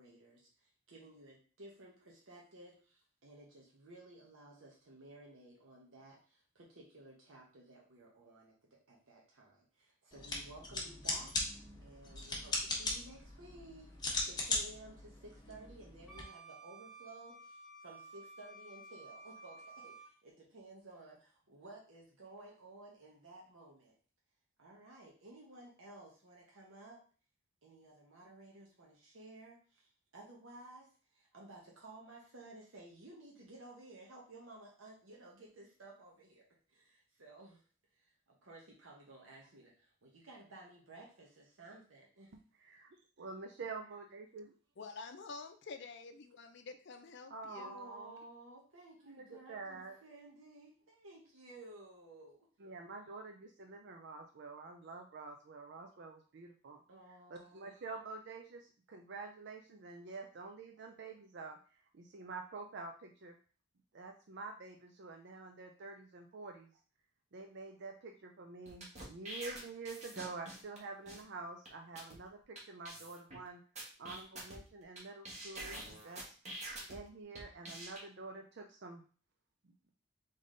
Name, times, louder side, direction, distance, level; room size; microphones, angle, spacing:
voice 1, 0.0-11.3 11.8-23.9 24.6-27.0 27.6-37.6 37.9-42.3 47.5-52.5 56.9-57.7, right 2 dB, 90° right, 1.1 m, -55 dB
sound 1, 10.1-16.2, left 2 dB, 20° left, 1.2 m, -39 dB
Wind instrument woodwind instrument, 16.1-20.1, right 2 dB, ahead, 1.0 m, -54 dB
voice 2, 43.2-44.5 47.3-48.2 49.0-50.0 52.6-56.8 57.3-61.6 61.9-63.3 63.9-66.7 67.3-73.6 74.0-76.3 76.9-79.0, right 3 dB, 60° right, 0.5 m, -48 dB
voice 3, 44.8-47.7, left 4 dB, 60° left, 0.6 m, -48 dB
sound 2, 68.7-70.8 71.1-71.2 71.7-71.8 72.0-72.2 72.6-72.7 72.8-73.4 73.8-75.0 75.2-77.0 77.3-78.0, right 1 dB, 35° right, 1.5 m, -46 dB
3.9 x 3.6 x 3.7 m
head